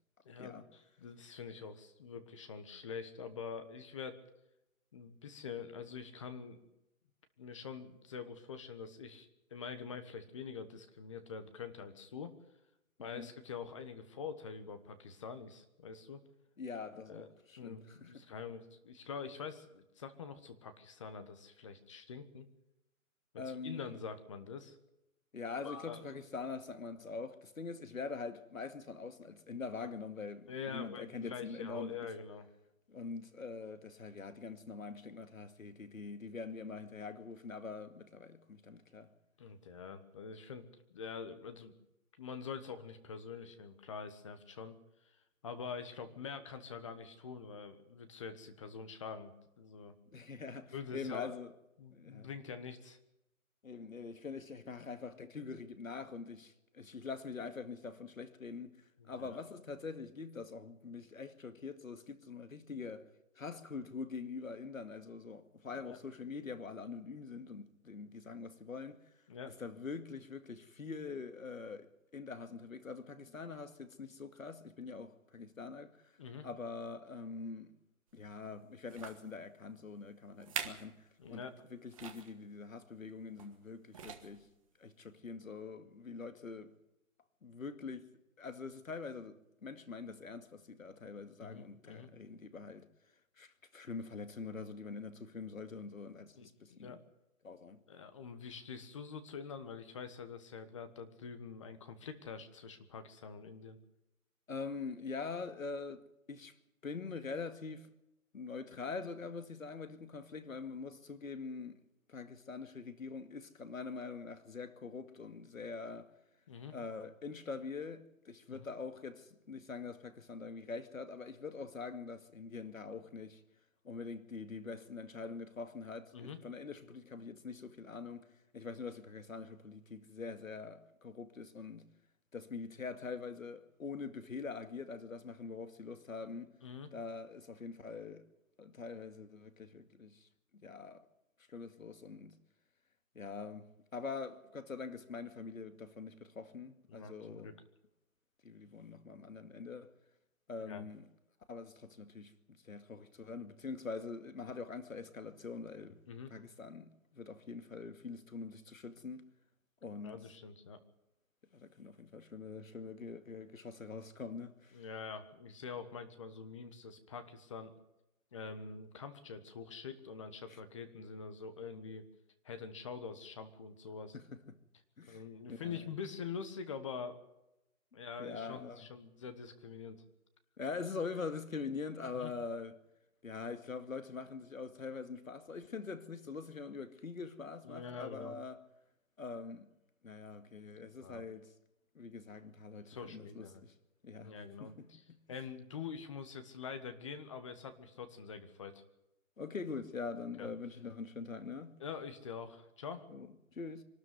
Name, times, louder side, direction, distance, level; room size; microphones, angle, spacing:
voice 1, 0.2-4.2 4.9-6.6 7.4-12.3 13.0-16.2 17.1-17.3 17.6-22.4 23.3-24.8 25.6-26.2 30.5-32.5 39.4-41.7 42.2-44.8 45.4-49.9 50.7-51.3 51.8-53.0 59.0-59.4 65.9-66.0 69.3-69.5 76.2-76.5 81.2-81.5 91.4-92.1 96.4-97.0 97.9-103.8 116.5-116.7 118.5-118.6 126.1-126.4 136.6-136.9 146.9-147.5 150.7-150.9 156.1-156.3 160.0-160.8 164.7-167.7 168.3-172.0 172.4-174.2 175.1-177.2 177.9-180.0 182.1-182.3 187.6-188.3 191.0-191.2 192.8-193.6 194.2-195.0 195.3-198.8 200.4-200.5 201.8-203.1, left 6 dB, 25° left, 1.4 m, -45 dB
voice 2, 13.0-13.3 16.6-18.1 23.4-24.0 25.3-32.0 32.9-39.1 50.1-51.5 51.9-52.3 53.6-58.7 59.1-63.1 63.4-69.0 69.5-76.1 76.4-77.7 78.1-81.4 81.7-84.5 84.8-86.7 87.4-88.1 88.4-92.9 93.4-97.0 97.4-97.8 104.5-106.6 106.8-107.9 108.3-111.8 112.1-116.1 116.7-123.4 123.8-128.3 128.5-131.8 132.3-136.5 136.9-138.2 138.6-140.3 140.6-141.0 141.5-142.4 143.1-147.5 148.4-149.9 150.5-151.1 151.5-152.3 152.6-156.0 156.3-159.2 159.8-160.2 161.5-164.8 170.5-170.6 174.1-174.2 175.0-175.8 178.2-178.9 180.6-182.8 183.2-188.6 189.2-189.7 190.0-191.5 191.9-193.7 194.0-195.2 199.4-201.7 203.1-203.8, left 4 dB, 70° left, 2.2 m, -44 dB
sound 1, 78.2-78.3 78.9-79.3 80.0-80.1 80.4-80.9 81.2-81.4 81.9-82.3 83.4-83.6 83.9-84.5 85.2-85.3, right 7 dB, 25° right, 1.5 m, -44 dB
24.5 x 13.0 x 9.5 m
hypercardioid pair, 165°, 41 cm